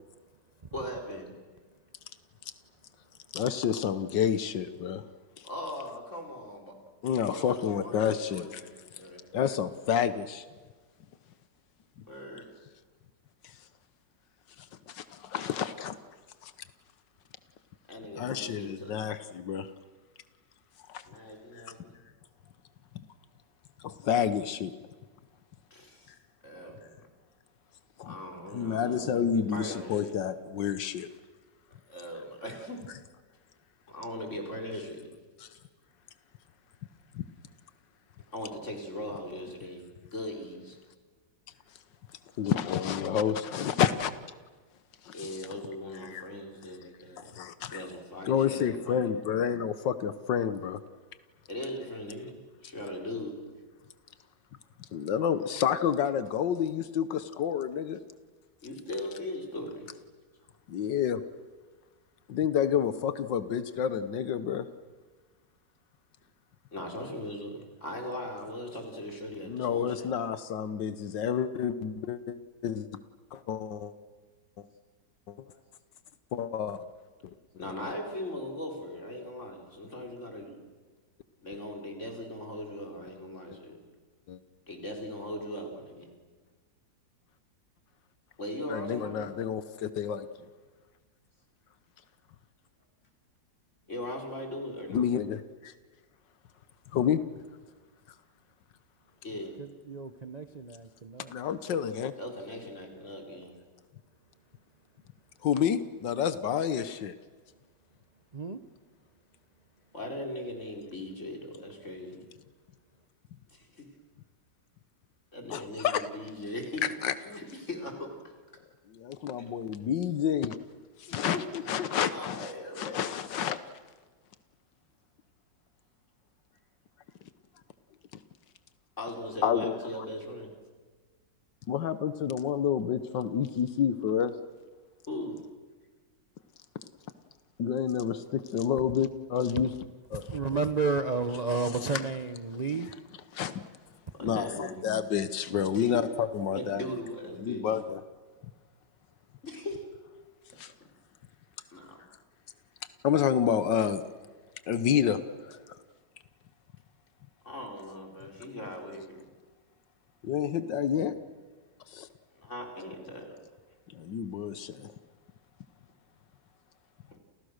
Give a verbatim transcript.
What happened? That's just some gay shit, bro. Oh, come on, bro. I'm not fucking with that shit. That's some faggot shit. That shit is nasty, bro. A faggot shit. I'm mad as hell you do support that weird shit. Uh, I don't want to be a part of that shit. I went to Texas Roadhouse yesterday. Good eats. You a host? Yeah, I was with one of my friends. That, you always say friend, bro. That ain't no fucking friend, bro. It is a friend, nigga. You gotta do. No, no. Soccer got a goalie. You still could score, nigga. You still can score. Yeah. You think that give a fuck if a bitch got a nigga, bro? Nah, some was. I ain't gonna lie. I was talking to the shorty. No, it's not some bitches. Every bitch is going fuck. Nah, not every female will go for it. I ain't gonna lie. Sometimes you gotta. They gon' They definitely gonna hold you up. I ain't gonna lie to you. They definitely gonna hold you up, my nigga. Wait, you alright? They gonna not. They gonna if they like you. You around somebody doing it? Me, nigga. Who, me? Yeah. Yo, connection acting up. Nah, I'm chilling, eh? Yo, connection acting up, gang. Who, me? No, that's buying shit. Hmm? Why that nigga named B J, though? That's crazy. That nigga named B J. Yo. That's my boy B J. I was gonna say, what happened to your best friend? What happened to the one little bitch from E T C for us? Ooh. You ain't never stick to a little bit. I used uh, remember, uh, uh, what's her name? Lee? Nah, fuck that bitch, bro. We not talking about that. We bugging. I'm talking about uh, Evita. I don't know, bro. She got away from me. You ain't hit that yet? Nah, I ain't hit that. Nah, you bullshit.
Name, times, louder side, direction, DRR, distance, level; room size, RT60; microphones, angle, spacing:
voice 1, 0.7-1.3 5.4-6.8 7.3-9.2 12.1-12.5 17.9-19.0 21.1-21.9 25.7-26.1 26.4-27.1 28.1-30.1 31.9-32.8 33.9-35.0 38.3-40.8 45.1-47.3 47.7-49.1 51.5-53.4 58.6-59.9 66.7-70.2 75.5-75.6 77.6-80.6 81.4-83.8 84.7-86.1 88.4-89.3 93.9-95.0 99.2-99.5 102.2-103.5 109.9-112.2 113.5-113.9 115.3-116.8 117.2-118.3 121.1-121.5 122.1-123.0 129.0-130.5 135.1-135.4 144.1-144.8 145.7-146.1 146.5-147.7 149.4-149.8 150.5-150.6 151.7-152.0 157.4-159.2 162.4-163.3 167.1-167.2, left 1 dB, 40° left, 2 dB, 4.6 m, -39 dB
voice 2, 3.3-5.0 5.4-5.5 7.0-8.6 9.3-10.4 14.6-16.0 16.4-16.5 18.2-19.7 20.9-21.0 21.5-21.7 23.8-24.7 28.0-28.2 28.5-31.1 35.4-35.5 37.1-37.2 42.4-44.1 45.0-45.6 46.0-46.2 47.2-47.8 48.3-50.8 54.9-58.0 60.7-61.2 62.3-64.7 69.5-72.4 72.6-73.0 73.3-73.9 75.3-75.4 76.3-76.8 77.6-77.7 84.3-84.4 88.7-90.3 94.9-95.7 96.9-97.2 101.3-102.1 105.4-107.1 115.5-116.0 116.8-117.4 118.9-120.6 121.0-123.6 129.4-130.0 131.7-134.3 137.6-139.7 140.1-140.3 141.9-142.0 143.3-143.6 144.2-146.8 147.4-148.0 150.6-150.7 153.0-154.0 154.7-155.6 160.2-161.1 161.9-162.1 163.9-164.9, left 8 dB, 90° left, 13 dB, 1.7 m, -29 dB
voice 3, 99.6-101.3 108.3-108.6 140.1-142.9, right 4 dB, 30° right, 9 dB, 0.8 m, -31 dB
29.5 x 29.5 x 6.6 m, 1.4 s
omnidirectional pair, 1.9 m